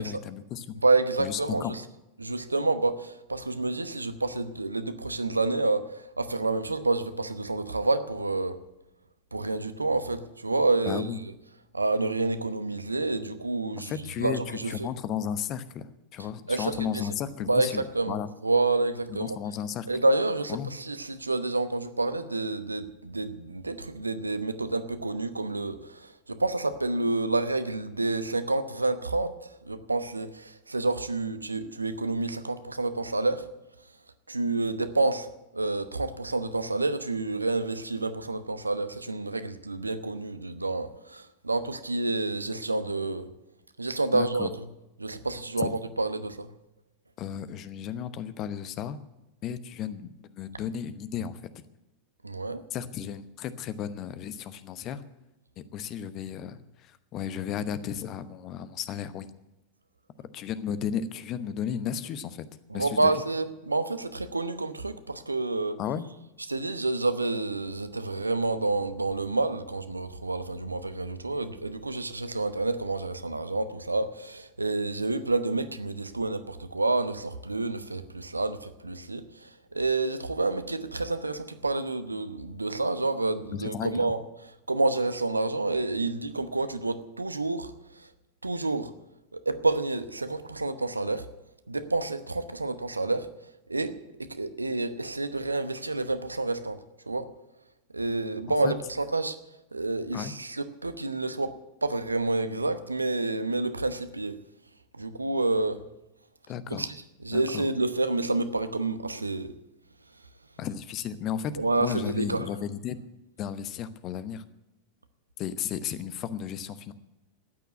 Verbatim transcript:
véritable caution. Pas Jusqu'à exactement, quand? parce que justement, bah, parce que je me dis, si je passe les deux, les deux prochaines années à, à faire la même chose, bah, je vais passer deux ans de travail pour, euh, pour rien du tout, en fait, tu vois, Bah oui. et à ne rien économiser, et du coup, En fait, je, tu bah, es, je me tu, tu suis. rentres dans un cercle. Tu, re- tu rentres dans un cercle Bah, vicieux. exactement, Voilà. voilà, Tu rentres exactement. dans un Et cercle. d'ailleurs, je sais Voilà. pas si, si tu as déjà entendu parler des, des, des, des trucs, des, des méthodes un peu connues comme le. Je pense que ça s'appelle le- la règle des cinquante vingt trente. Je pense que c'est c'est genre tu, tu, tu économises cinquante pour cent de ton salaire, tu dépenses euh, trente pour cent de ton salaire, tu réinvestis vingt pour cent de ton salaire. C'est une règle bien connue de- dans, dans tout ce qui est gestion de gestion d'argent et D'accord. tout. Je sais pas si tu as C'est- entendu parler de ça. euh, je n'ai jamais entendu parler de ça, mais tu viens de me donner une idée en fait. Ouais. Certes, j'ai une très très bonne euh, gestion financière, et aussi je vais, euh, ouais, je vais adapter ça à mon, à mon salaire. Oui. Euh, Tu viens de me donner, tu viens de me donner une astuce en fait, une Bon, astuce de vie. bah, c'est- bah, en fait, c'est très connu comme truc parce que Ah ouais? je t'ai dit, j'a- j'avais, j'étais vraiment dans, dans le mal quand je me retrouvais à la fin du mois avec rien du tout. Et, et du coup, j'ai cherché sur internet comment gérer son argent, tout ça. Et j'ai eu plein de mecs qui me disent tout et n'importe quoi, ne sors plus, ne fais plus ça, ne fais plus ci. Et j'ai trouvé un mec qui était très intéressant qui parlait de, de, de ça, genre euh, De de cette règle. comment, comment gérer son argent. Et, et il dit comme quoi tu dois toujours toujours épargner cinquante pour cent de ton salaire, dépenser trente pour cent de ton salaire et, et, et essayer de réinvestir les vingt pour cent restants, tu vois. Et En bon, le fait, pourcentage, euh, il ouais. se peut qu'il ne soit pas vraiment exact, mais, mais le principe y est. Du coup, euh, du coup D'accord. j'ai essayé D'accord. de le faire, mais ça me paraît quand même assez, Ah, c'est difficile. Mais en fait, ouais, moi, assez j'avais, délicat. j'avais l'idée d'investir pour l'avenir. C'est, c'est, c'est une forme de gestion financière.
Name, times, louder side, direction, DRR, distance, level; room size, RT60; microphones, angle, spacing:
voice 1, 0.0-0.8 1.2-1.7 10.8-11.2 13.8-18.3 19.1-19.9 20.5-20.7 44.1-44.5 45.6-45.7 47.2-49.0 49.4-51.5 52.7-55.0 55.6-59.3 60.3-62.5 62.7-63.1 65.8-66.0 83.5-84.1 98.6-98.7 100.1-100.3 106.5-106.8 107.3-107.6 110.6-111.5 111.8-113.0 113.4-114.4 115.4-116.9, left 8 dB, 35° left, 14 dB, 0.9 m, -34 dB
voice 2, 0.7-1.8 2.2-8.6 9.3-11.1 11.7-14.9 16.5-17.1 17.5-19.4 19.9-33.4 34.3-35.3 35.5-43.3 43.8-44.7 45.0-45.7 46.0-46.5 52.2-52.6 62.7-65.8 66.5-88.1 88.4-88.9 89.3-91.3 91.7-93.3 93.7-97.3 97.9-99.4 99.7-101.6 101.8-104.4 104.9-105.8 106.7-106.9 107.2-109.5 111.6-112.5, right 2 dB, 80° right, 11 dB, 0.9 m, -29 dB
13.5 x 9.4 x 9.4 m, 0.94 s
figure-of-eight pair, 90°, 0 cm